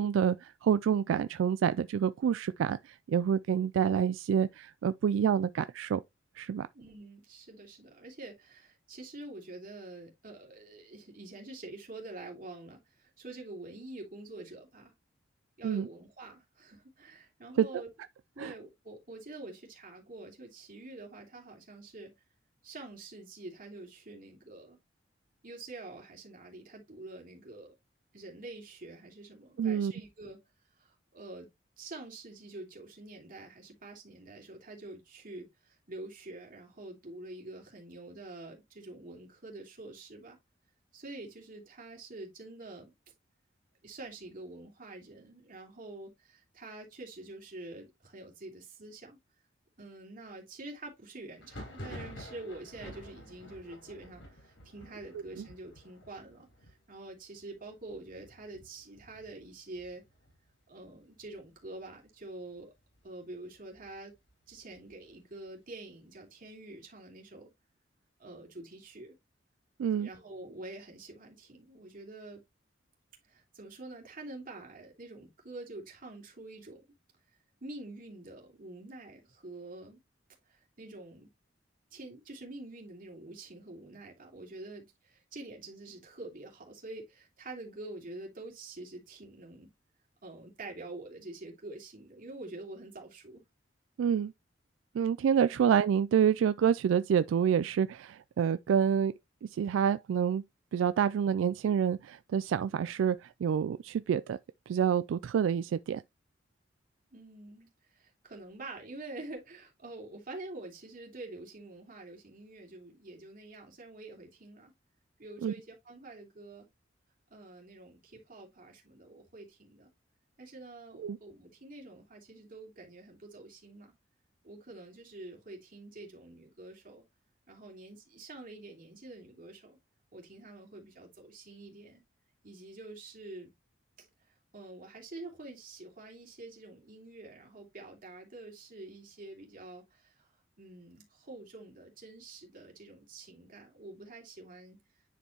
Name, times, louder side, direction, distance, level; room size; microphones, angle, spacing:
voice 1, 0.0-6.0 6.4-6.7 15.6-15.9 17.6-17.8 18.4-18.5 29.6-29.9 55.4-55.5 69.8-70.1 94.0-94.3 94.9-99.1 99.4-100.4 100.7-104.4 104.7-106.0 115.4-115.5 121.0-121.2, right 8 dB, 80° right, 0.3 m, -28 dB
voice 2, 6.7-14.9 15.6-17.9 18.3-22.1 22.6-24.8 25.4-27.7 28.1-30.4 30.8-31.5 31.8-40.4 40.9-42.9 43.8-49.2 49.8-60.0 60.7-62.7 63.0-64.1 64.5-67.5 68.2-69.1 70.0-72.4 73.3-76.8 77.6-80.0 80.5-81.3 81.9-89.7 90.2-93.4 95.5-95.6 107.1-114.7 115.2-116.7 117.3-119.9 120.4-123.9 124.4-127.0 127.5-129.8 130.1-132.0 132.4-133.5 134.0-134.1 134.5-140.3 140.6-144.8, right 2 dB, 45° right, 3.1 m, -47 dB
Thunder, 51.4-60.9 61.1-61.8 62.1-63.1 63.5-65.2, equal, 75° left, 4.7 m, -50 dB
10.0 x 4.4 x 2.9 m
head